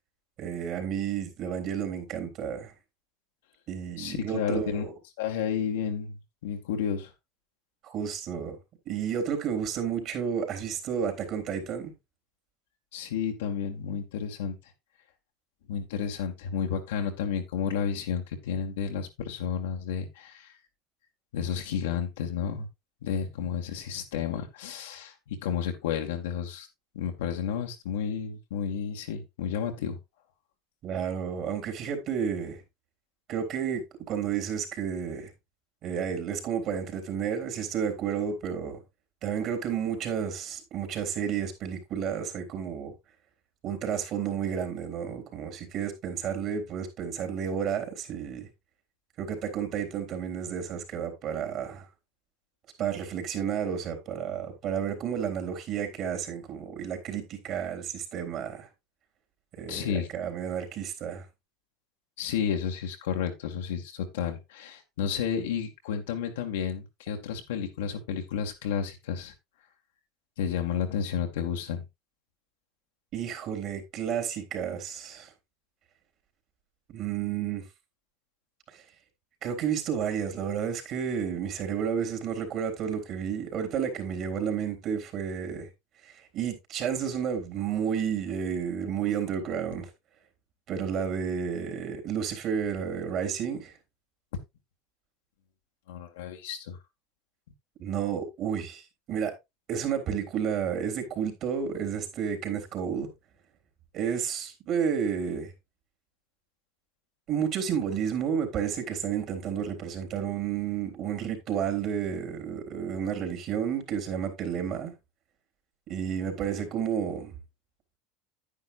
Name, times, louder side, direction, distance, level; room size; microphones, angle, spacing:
voice 1, 0.4-2.7 3.7-4.9 7.8-8.6 8.9-11.9 30.8-32.6 33.3-35.3 35.8-38.8 39.2-42.9 43.6-48.5 49.2-51.9 52.8-58.7 59.6-61.3 73.1-75.3 76.9-77.6 78.7-78.8 79.4-85.7 86.0-89.9 90.7-93.7 97.8-99.3 99.7-103.1 103.9-105.5 107.3-114.9 115.9-117.4, right 7 dB, 50° right, 3.7 m, -31 dB
voice 2, 4.0-4.8 5.2-7.1 12.9-14.6 15.7-20.5 21.3-22.7 23.0-26.7 26.9-30.0 59.7-60.1 62.2-69.3 70.4-71.9 95.9-96.8, left 7 dB, 85° left, 2.1 m, -31 dB
9.8 x 9.7 x 2.6 m
supercardioid pair, 115°, 0 cm